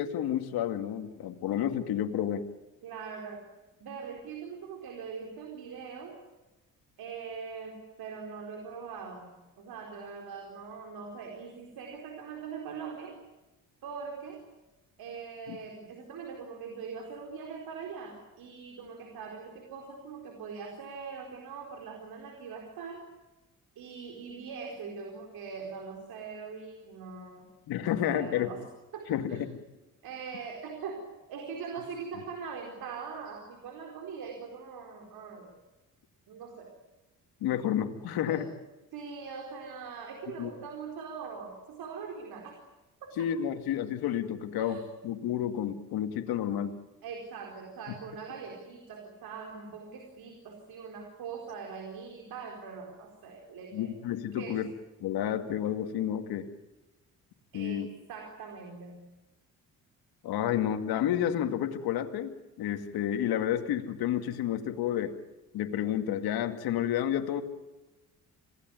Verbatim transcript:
Eso muy suave, ¿no? Por lo menos el que yo probé. Claro. Ver, yo también como que lo he visto en videos, eh, pero no lo he probado. O sea, de verdad, no, no sé. Y sí sé que exactamente es de Colombia, porque eh, exactamente como que yo iba a hacer un viaje para allá y como que estaba viendo qué cosas como que podía hacer o qué no por la zona en la que iba a estar. Y, y vi eso y yo como que no lo sé, David, no, no sé. O Pero, sea, eh, es que yo no sé qué estás tan aventada así con la comida y fue como, ah, no sé. mejor no. Sí, o sea, es que me gusta mucho su sabor original. Sí, no, así, así solito, cacao, muy puro, con, con lechita normal. Exacto, exacto, una galletita, quizás un ponquecito, así, una cosa de vainilla y tal, pero no sé, Un leche, necesito cubierto de queso. chocolate o algo así, ¿no? Que, y, Exactamente. ay, no, a mí ya se me tocó el chocolate, este, y la verdad es que disfruté muchísimo este juego de, de preguntas. Ya se me olvidaron ya todo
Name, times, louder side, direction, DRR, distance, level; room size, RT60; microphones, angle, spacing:
voice 1, 0.0-2.5 15.5-15.6 27.7-28.5 29.1-29.6 37.4-38.5 40.4-40.5 43.2-44.8 45.0-46.8 53.7-54.7 55.0-56.5 57.5-57.9 60.2-65.1 65.5-67.4, left 10 dB, 80° left, 6 dB, 2.3 m, -30 dB
voice 2, 2.8-3.5 3.8-6.2 7.0-13.2 13.8-14.4 15.0-23.0 23.8-27.5 27.8-28.6 28.9-29.4 30.0-35.6 36.3-36.7 38.3-38.5 38.9-42.6 43.0-43.3 44.6-44.9 47.0-53.9 54.3-54.6 57.5-59.1, right 5 dB, 75° right, 2 dB, 4.4 m, -42 dB
26.5 x 18.0 x 9.6 m, 1.1 s
cardioid pair, 80°, 36 cm